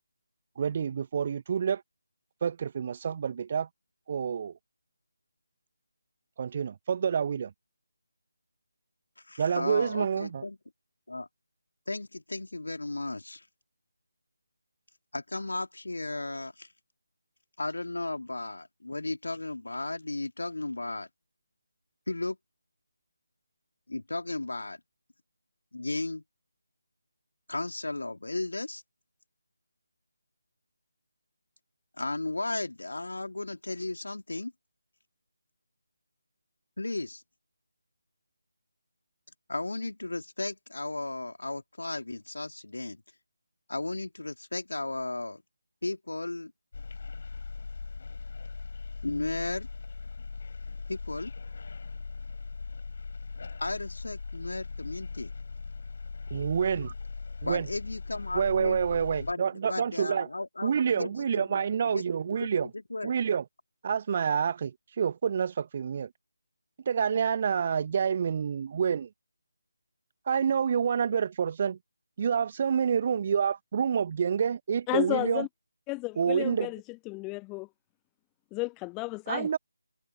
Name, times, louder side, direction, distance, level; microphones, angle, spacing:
voice 1, 0.6-1.8 2.4-3.7 4.1-4.6 6.4-7.5 9.4-10.4 56.3-56.9 57.4-57.7 58.3-60.3 60.6-62.7 63.0-63.4 63.8-66.1 66.8-69.1 70.3-71.8 72.2-75.5 76.1-76.7 79.3-79.6, right 7 dB, 30° right, 1.3 m, -28 dB
voice 2, 9.3-10.6 11.1-11.3 11.9-13.4 15.1-16.7 17.6-21.1 22.1-22.4 23.9-24.8 25.7-26.2 27.5-28.8 32.0-34.5 36.8-37.2 39.5-43.0 43.7-45.4 45.8-46.5 49.0-49.7 50.9-51.3 53.6-55.3 57.5-58.8 59.2-62.0 62.3-63.1, left 2 dB, 65° left, 2.6 m, -35 dB
sound 1, 46.7-59.3, left 4 dB, 45° left, 5.2 m, -39 dB
voice 3, 74.9-75.5 75.9-76.8 77.1-77.7 78.5-79.5, left 26 dB, 10° left, 0.4 m, -32 dB
figure-of-eight pair, 155°, 0 cm